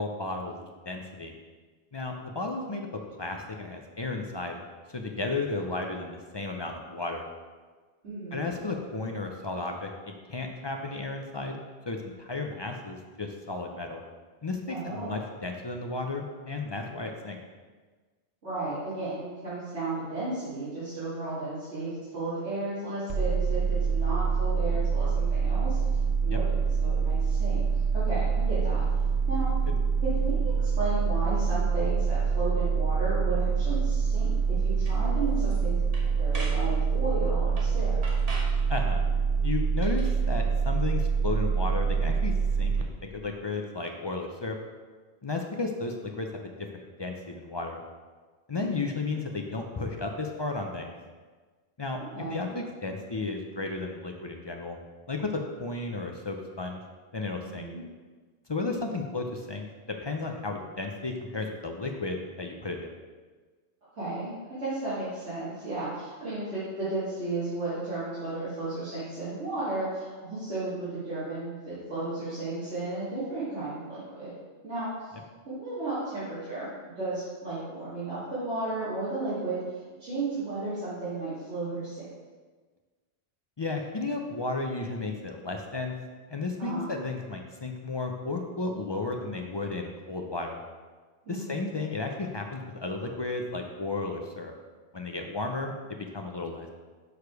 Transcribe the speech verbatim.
bottles with density. Now, the bottle is made up of plastic and has air inside, so together they're lighter than the same amount of water. But as for the coin or a solid object, it can't trap any air inside, so its entire mass is just solid metal. And this makes it much denser than the water, and that's why it sinks. Yep. noted, so it may sink. Okay, I get that. Now, could you maybe explain why some things that float in water would actually sink if you tried them in something thicker like oil or syrup? You notice that some things float in water, they can actually sink in thicker liquids like oil or syrup, and that's because those liquids have a different density than water. And that usually means that they don't push up as hard on things. Now, if the Okay. object's density is greater than the liquid in general, like with a coin or a soap sponge, then it'll sink. So whether something floats or sinks depends on how its density compares with the liquid that you put it in. Yep. Yeah, heating up water usually makes it less dense, and this means that things might sink more or float lower than they would in cold water. This same thing, it actually happens with other liquids like oil or syrup. When they get warmer, they become a little less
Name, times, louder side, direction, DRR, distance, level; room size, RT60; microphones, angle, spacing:
voice 1, 0.0-1.3 1.9-2.9 3.2-4.6 4.9-7.2 8.3-9.9 10.3-11.6 11.9-14.0 14.4-17.4 26.3-26.4 29.7-29.8 38.7-39.0 39.4-44.6 45.2-46.5 47.0-47.8 48.5-50.9 51.8-52.0 52.3-54.8 55.1-56.8 57.1-57.7 58.5-62.9 83.6-85.9 86.3-90.6 91.3-94.5 94.9-96.7, left 3 dB, 45° left, 2 dB, 0.3 m, -33 dB
voice 2, 8.0-8.5 14.7-15.2 18.4-25.8 26.2-27.6 27.9-28.8 29.3-29.5 30.0-34.3 34.6-35.8 36.2-38.0 48.6-48.8 52.1-52.5 57.4-57.8 63.9-64.3 64.6-74.3 74.6-75.1 75.5-79.6 80.0-82.0 86.6-86.9 91.3-91.6, right 2 dB, 75° right, -13 dB, 2.4 m, -34 dB
sound 1, 23.1-42.8, right 5 dB, 55° right, 0.8 m, -26 dB
sound 2, 34.8-35.0 35.4-35.6 35.9-36.6 37.6-37.7 38.0-38.6 39.8-40.2, right 2 dB, 35° right, 1.1 m, -41 dB
6.5 x 4.9 x 4.7 m, 1.4 s
omnidirectional pair, 1.2 m